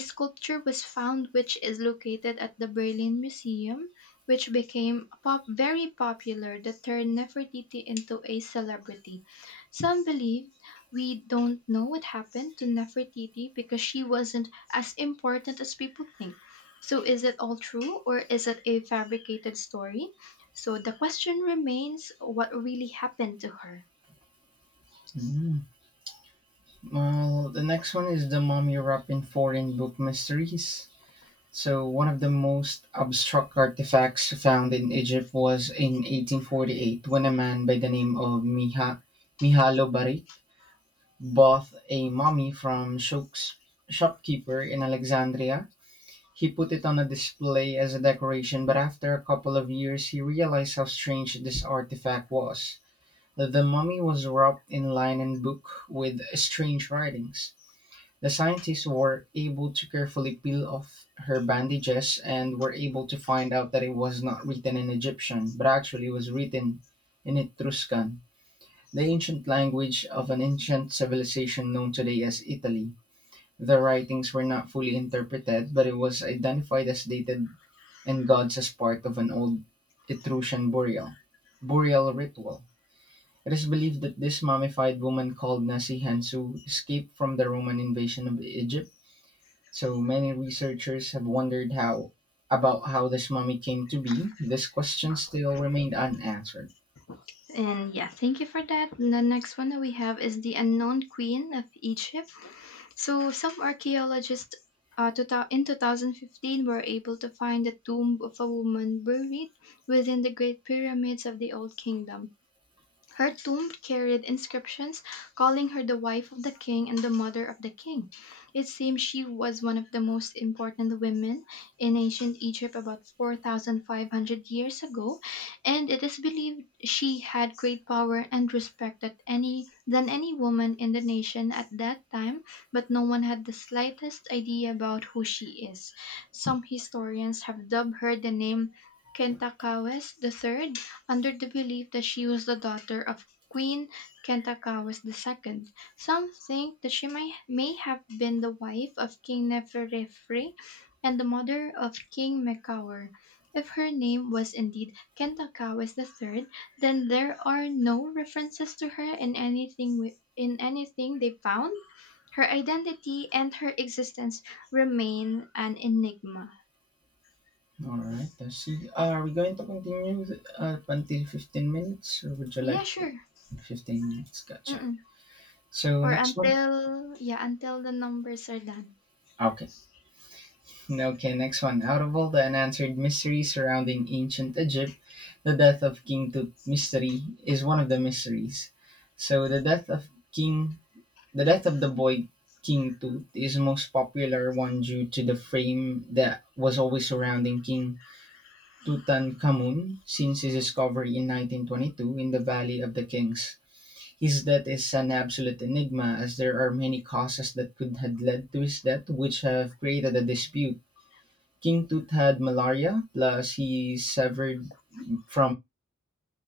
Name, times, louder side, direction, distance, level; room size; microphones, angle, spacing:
voice 1, 0.0-23.8 77.9-78.1 95.1-95.2 95.5-95.7 97.1-97.2 97.5-104.4 105.0-112.3 113.1-143.2 143.5-153.1 153.5-160.1 160.4-166.5 168.7-168.8 172.6-173.2 174.7-175.0 176.0-178.9 198.4-198.9, left 4 dB, 70° left, 0.6 m, -30 dB
voice 2, 25.1-25.6 26.1-26.2 26.8-30.8 31.5-39.0 39.4-40.2 41.2-43.5 43.9-45.6 46.1-52.7 53.4-57.5 57.9-66.8 67.2-68.2 68.9-72.9 73.3-77.5 78.0-79.6 80.1-81.1 81.6-82.6 83.5-88.8 89.7-92.1 92.5-96.7 167.8-172.8 173.6-174.8 175.7-176.5 179.4-179.7 180.3-188.7 189.2-190.1 190.3-190.8 191.3-192.2 192.6-198.2 198.8-203.5 203.9-210.8 211.6-215.5, left 1 dB, 25° right, 1.0 m, -27 dB
2.9 x 2.5 x 2.3 m
head